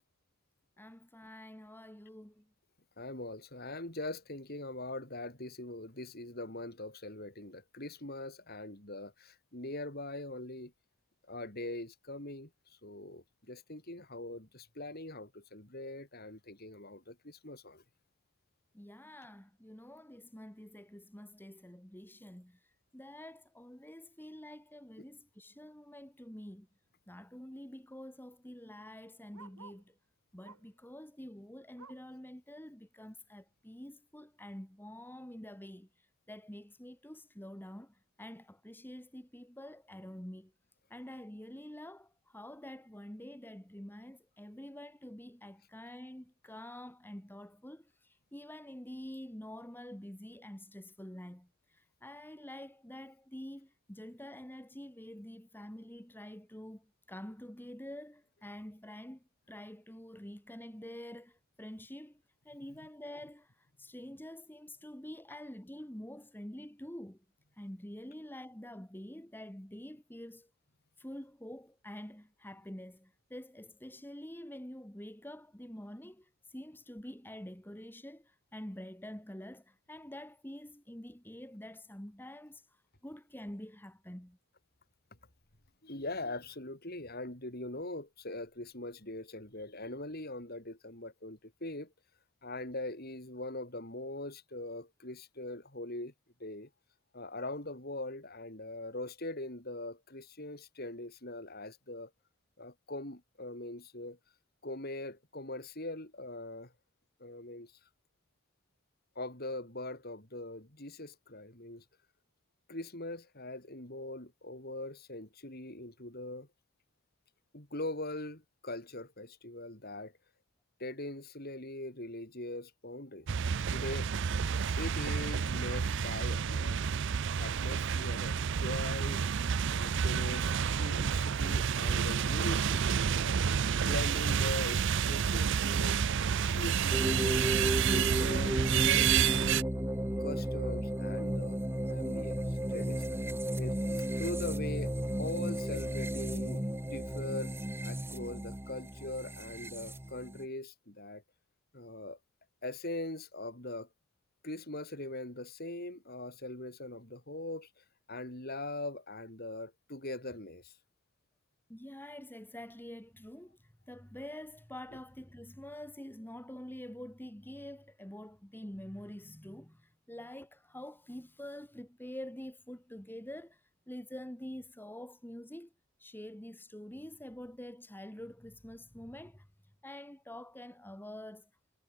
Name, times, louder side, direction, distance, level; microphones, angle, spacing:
voice 1, 0.8-2.4 18.7-22.6 22.9-26.7 27.1-29.9 30.3-35.9 36.3-40.5 40.9-67.2 67.6-70.5 71.0-82.7 83.0-84.4 161.7-175.7 176.0-179.5 179.8-181.5, left 1 dB, 10° left, 1.5 m, -47 dB
voice 2, 3.0-10.7 11.3-12.5 12.8-17.8 85.8-91.9 92.4-96.1 96.4-96.7 97.1-102.1 102.6-104.2 104.6-106.7 107.2-107.7 109.1-111.8 112.7-116.5 117.5-120.1 120.8-124.1 124.8-126.8 127.4-129.2 129.7-133.4 133.7-136.0 136.4-138.6 138.8-139.6 140.2-141.6 141.9-142.4 142.7-143.2 143.6-143.8 144.2-147.5 147.8-151.2 151.7-152.2 152.6-153.9 154.4-160.7, left 2 dB, 45° left, 4.7 m, -41 dB
Bark, 27.5-29.9 30.4-30.8 31.2-32.2 32.7-32.8 33.1-33.2 33.9-34.0, right 4 dB, 90° right, 7.5 m, -57 dB
freight train pass good detail, 123.3-139.6, right 7 dB, 55° right, 0.5 m, -30 dB
sound 1, 136.9-150.4, equal, 10° right, 1.8 m, -34 dB
head